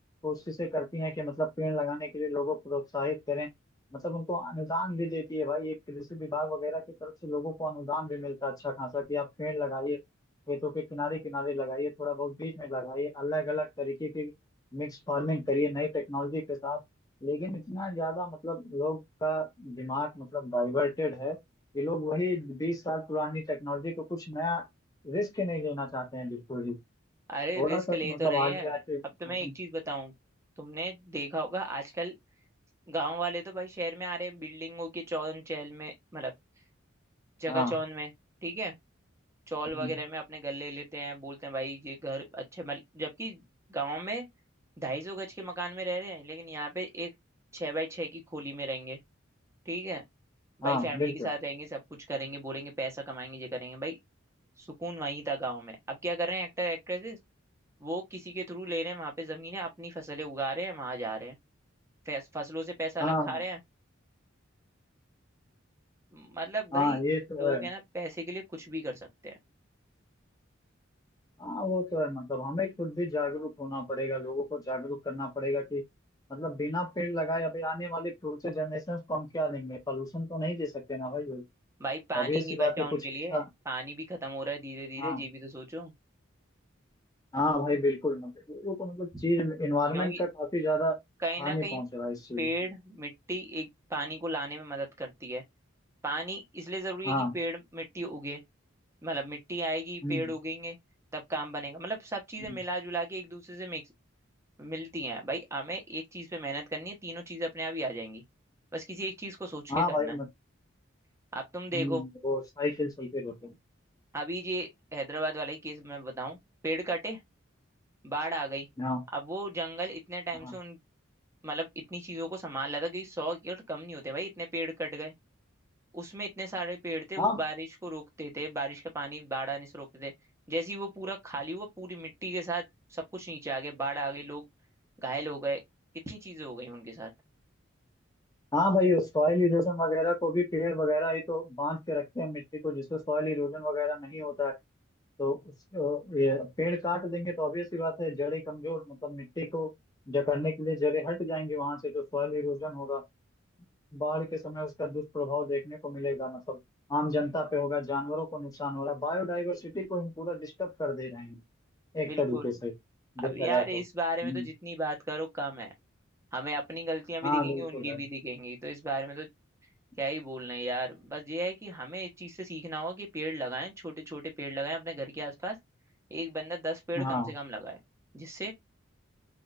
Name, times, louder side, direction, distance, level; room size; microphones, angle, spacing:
voice 1, 0.2-3.5 3.9-10.0 10.5-14.3 14.7-16.8 17.2-21.4 21.7-24.7 25.0-26.8 27.6-29.5 37.5-37.8 39.7-39.9 50.6-51.3 63.0-63.4 66.7-67.7 71.4-75.8 76.3-81.4 82.1-82.9 83.3-83.5 85.0-85.2 87.3-91.0 91.4-92.5 97.1-97.3 100.0-100.2 102.5-102.6 109.7-110.2 111.7-113.5 118.8-119.0 120.4-120.5 127.2-127.4 138.5-144.6 145.2-149.7 150.1-153.0 153.9-156.6 156.9-161.4 161.9-162.7 163.2-163.6 164.2-164.5 167.2-168.0 177.0-177.3, left 2 dB, 20° left, 0.6 m, -31 dB
voice 2, 27.3-28.7 29.2-30.1 30.6-32.1 32.9-36.3 37.4-38.1 38.4-38.7 39.5-43.4 43.7-44.3 44.8-47.1 47.5-49.0 49.6-50.0 50.6-51.8 52.1-54.0 54.6-57.2 57.8-61.4 62.1-63.6 66.1-67.0 67.4-69.4 81.8-85.9 89.9-90.2 91.2-91.8 92.4-95.4 96.0-98.4 99.0-100.8 101.1-103.8 104.6-108.2 108.7-110.2 111.3-112.0 114.1-116.4 116.6-117.2 118.0-118.7 119.1-120.8 121.4-125.1 125.9-130.1 130.5-134.4 135.0-135.6 136.1-137.1 162.0-162.5 163.2-165.7 166.3-169.3 170.0-175.6 176.1-177.8 178.1-178.5, right 1 dB, 15° right, 0.9 m, -35 dB
3.6 x 2.5 x 2.3 m
head